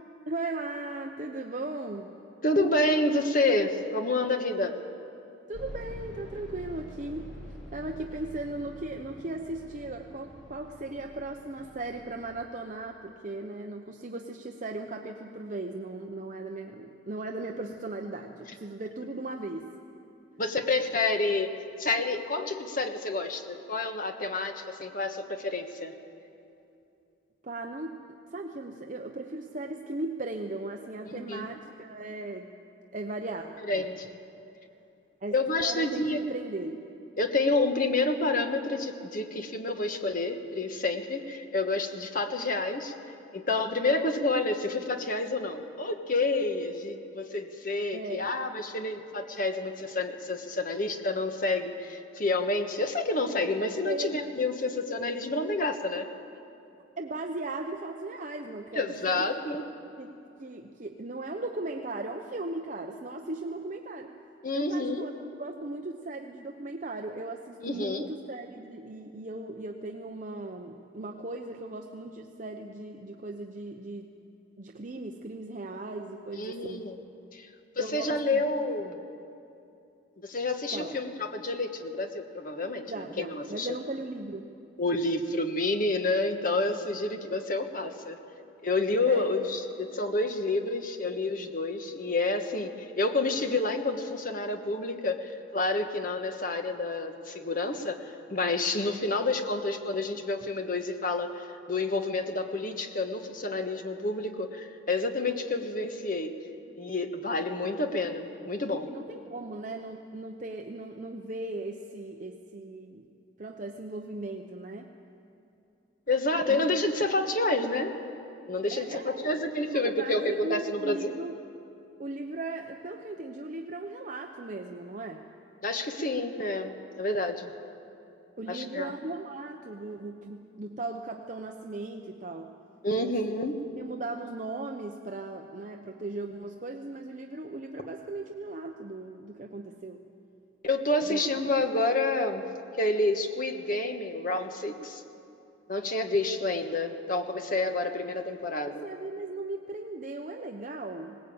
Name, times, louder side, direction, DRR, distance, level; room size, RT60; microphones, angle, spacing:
voice 1, 0.3-2.1 5.5-7.3 7.7-19.7 27.4-28.0 28.3-32.5 32.9-33.9 35.2-36.8 47.9-48.3 53.8-54.2 57.0-59.6 60.0-60.1 60.4-64.1 64.5-65.1 65.4-74.1 74.6-76.9 77.8-78.4 80.7-80.9 82.9-84.5 89.0-89.3 108.9-113.1 113.4-114.9 116.5-116.6 118.7-119.3 119.7-121.4 122.0-125.2 128.4-132.5 132.9-133.2 133.8-140.0 141.1-141.2 148.8-151.2, right 2 dB, 40° right, 3 dB, 0.9 m, -37 dB
voice 2, 2.4-4.8 20.4-26.0 31.1-31.5 33.7-34.2 35.3-36.2 37.2-42.9 43.3-56.1 58.7-59.6 64.4-65.1 67.6-68.1 76.4-77.0 77.3-77.5 77.8-79.0 80.2-83.7 84.8-88.2 88.6-106.3 106.8-108.9 116.1-117.9 118.5-121.2 125.6-127.5 128.5-128.9 132.8-133.6 140.6-142.5 142.7-145.0 145.7-148.9, left 2 dB, 45° left, 6 dB, 1.4 m, -29 dB
sound 1, 5.5-12.3, equal, 80° left, 7.0 m, -46 dB
20.5 x 19.0 x 8.7 m, 2.7 s
head